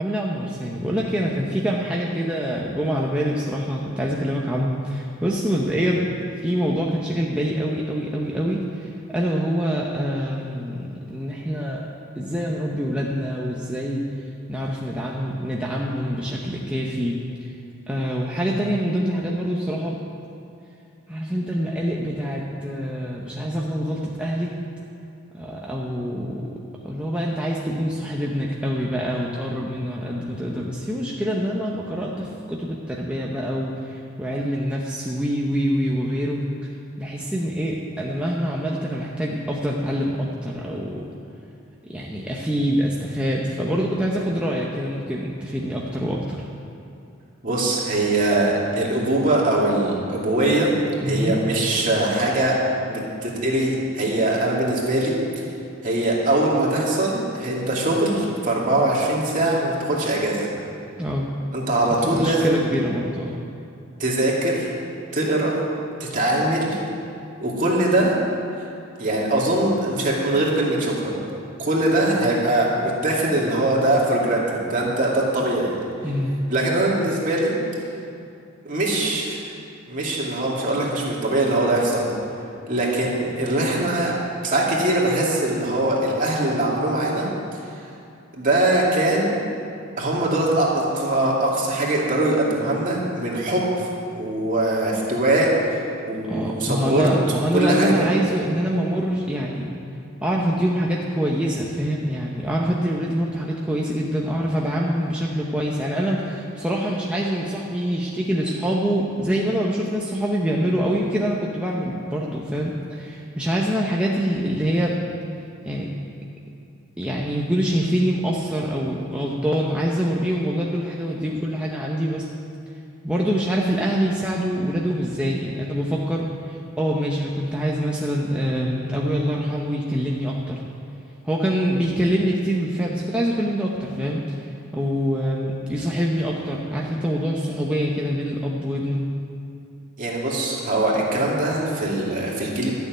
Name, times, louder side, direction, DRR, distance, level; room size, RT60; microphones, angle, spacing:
voice 1, 0.0-6.1 6.4-11.9 12.2-17.6 17.9-20.0 21.1-24.6 25.3-26.5 26.8-36.7 37.0-41.1 41.8-46.5 51.0-51.3 61.0-61.3 62.0-63.3 76.0-76.3 96.3-99.7 100.2-114.9 115.6-115.9 117.0-122.3 123.0-130.6 131.2-139.0, equal, 5° right, -4 dB, 0.9 m, -25 dB
voice 2, 47.4-50.7 51.1-52.5 52.9-55.4 55.8-60.5 61.5-62.6 64.0-64.7 65.1-65.6 66.0-66.8 67.4-68.1 69.0-71.2 71.6-75.7 76.5-77.6 78.6-79.5 79.9-82.1 82.7-84.1 84.4-87.3 88.4-89.4 90.0-97.1 97.5-98.1 140.0-142.7, right 1 dB, 40° right, -4 dB, 2.6 m, -22 dB
12.0 x 6.8 x 9.3 m, 2.6 s
head